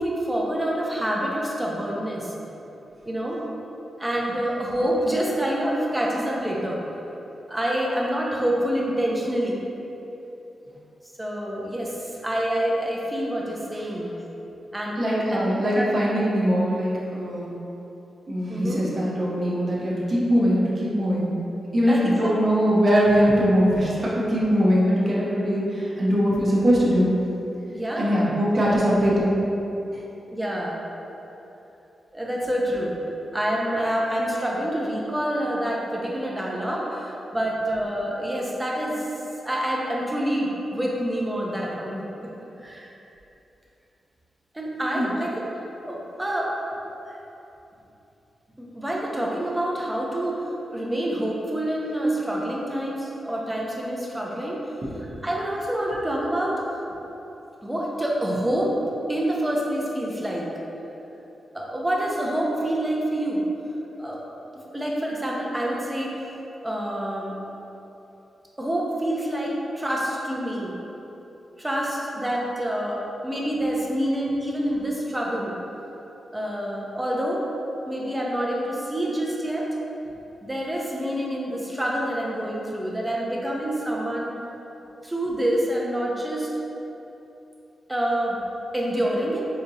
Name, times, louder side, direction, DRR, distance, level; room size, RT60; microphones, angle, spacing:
voice 1, 0.0-2.3 3.1-3.4 4.0-6.8 7.5-9.6 11.2-14.2 14.7-15.9 18.5-18.8 21.9-22.3 27.7-28.3 30.3-30.8 32.1-39.1 39.4-42.3 42.6-42.9 44.5-45.4 45.9-46.5 47.1-47.2 48.8-54.6 55.2-56.6 57.6-58.7 59.1-60.5 61.5-63.4 64.0-64.2 64.6-66.1 66.6-67.3 68.6-70.8 71.6-75.6 76.3-77.4 77.9-79.7 80.4-84.3 85.0-86.5 87.9-88.4 88.7-89.4, right 1 dB, 10° right, -3 dB, 0.6 m, -27 dB
voice 2, 15.0-17.5 18.3-21.3 21.7-27.1 28.0-29.3 44.9-45.1 55.1-55.2, equal, 35° right, -7 dB, 0.8 m, -21 dB
4.8 x 2.8 x 2.7 m, 3.0 s
wide cardioid pair, 120°, 0 cm